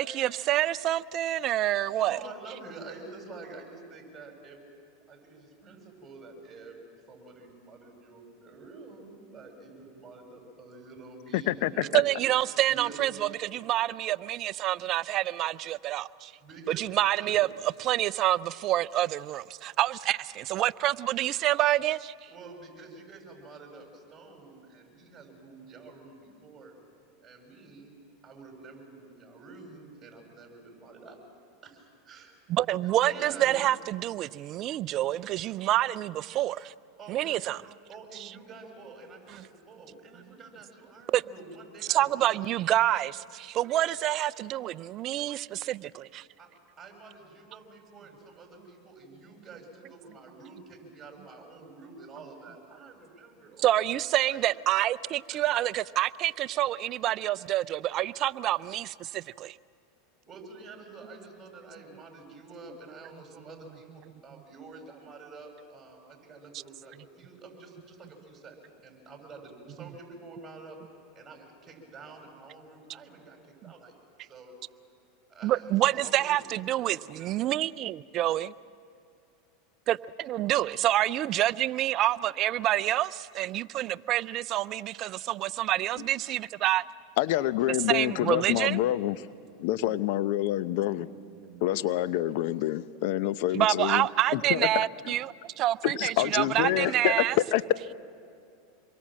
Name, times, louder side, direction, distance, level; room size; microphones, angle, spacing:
voice 1, 0.0-2.2 11.9-16.3 16.7-17.5 17.8-22.1 32.5-36.7 37.1-37.6 41.1-41.2 41.9-46.2 53.6-59.6 75.4-78.5 79.9-86.8 87.9-88.8 91.5-91.6 93.5-97.4, right 14 dB, 45° right, 0.5 m, -27 dB
voice 2, 2.0-4.6 5.1-6.8 7.1-12.1 12.4-13.2 16.4-16.9 17.2-17.4 22.3-26.8 27.2-28.0 28.2-31.2 31.6-32.4 32.8-33.6 37.0-37.4 37.9-42.6 46.4-46.5 46.8-54.5 55.3-55.5 58.0-58.1 58.6-58.7 60.2-70.8 71.2-74.5 75.3-77.3 87.6-87.7 96.2-97.1, right 3 dB, 20° right, 6.9 m, -48 dB
voice 3, 11.3-12.0 87.2-89.2 89.6-91.1 91.6-94.1 94.3-94.7 95.8-97.1 97.5-97.6, left 14 dB, 65° left, 0.8 m, -27 dB
27.0 x 23.0 x 7.6 m
hypercardioid pair, 100°, 0 cm